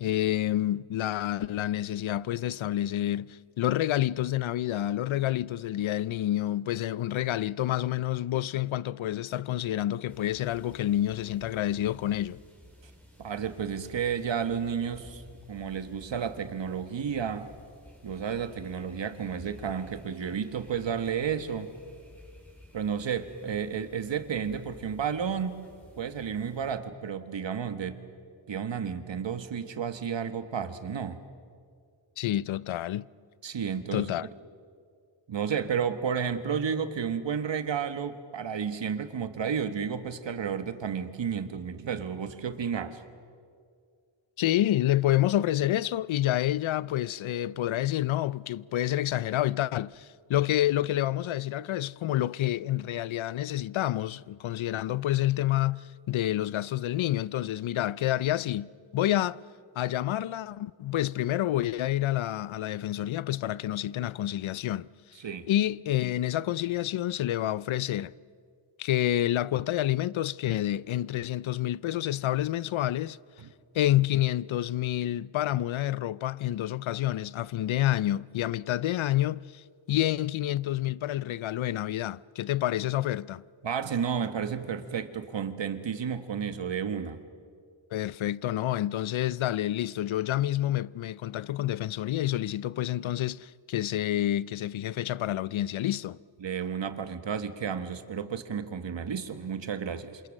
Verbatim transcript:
em, la, la necesidad pues de establecer los regalitos de Navidad, los regalitos del Día del Niño, pues eh, un regalito más o menos vos en cuanto puedes estar considerando que puede ser algo que el niño se sienta agradecido con ello. Parce, pues es que ya a los niños, como les gusta la tecnología, vos sabes la tecnología como es de cada, que pues yo evito pues darle eso, pero no sé, eh, es, es depende, porque un balón puede salir muy barato, pero digamos, de pida una Nintendo Switch o así algo, parce, no. Sí, total, Sí, entonces, total. no sé, pero por ejemplo yo digo que un buen regalo para diciembre como traído, yo digo pues que alrededor de también quinientos mil pesos, ¿vos qué opinás? Sí, le podemos ofrecer eso y ya ella pues eh, podrá decir, no, que puede ser exagerado y tal. Lo que, lo que le vamos a decir acá es como lo que en realidad necesitamos, considerando pues el tema de los gastos del niño. Entonces, mira, quedaría así. Voy a, a llamarla, pues primero voy a ir a la, a la defensoría pues para que nos citen a conciliación. Sí, Y eh, en esa conciliación se le va a ofrecer que la cuota de alimentos quede en trescientos mil pesos estables mensuales, en quinientos mil para muda de ropa en dos ocasiones, a fin de año y a mitad de año, y en quinientos mil para el regalo de Navidad. ¿Qué te parece esa oferta? parce, no, me parece perfecto, contentísimo con eso, de una. Perfecto, no, entonces dale, listo, yo ya mismo me, me contacto con Defensoría y solicito pues entonces que se, que se fije fecha para la audiencia, listo. De una, parce, entonces así quedamos. Espero pues que me confirmen. Listo, muchas gracias.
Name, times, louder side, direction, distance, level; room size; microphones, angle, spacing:
voice 1, 0.0-12.4 32.2-33.1 33.9-34.3 44.4-59.4 59.8-64.9 65.5-68.1 68.8-73.2 73.7-83.4 87.9-96.2, left 13 dB, 80° left, 0.6 m, -28 dB
sound 1, 10.1-26.7, left 1 dB, 5° left, 5.4 m, -53 dB
voice 2, 13.2-15.2 15.5-17.5 18.0-21.7 22.7-25.7 26.0-28.0 28.5-31.2 33.4-34.1 35.3-43.0 65.2-65.5 73.4-73.5 83.6-87.2 96.4-100.2, right 7 dB, 65° right, 1.6 m, -32 dB
27.5 x 27.0 x 6.5 m
wide cardioid pair, 80°, 47 cm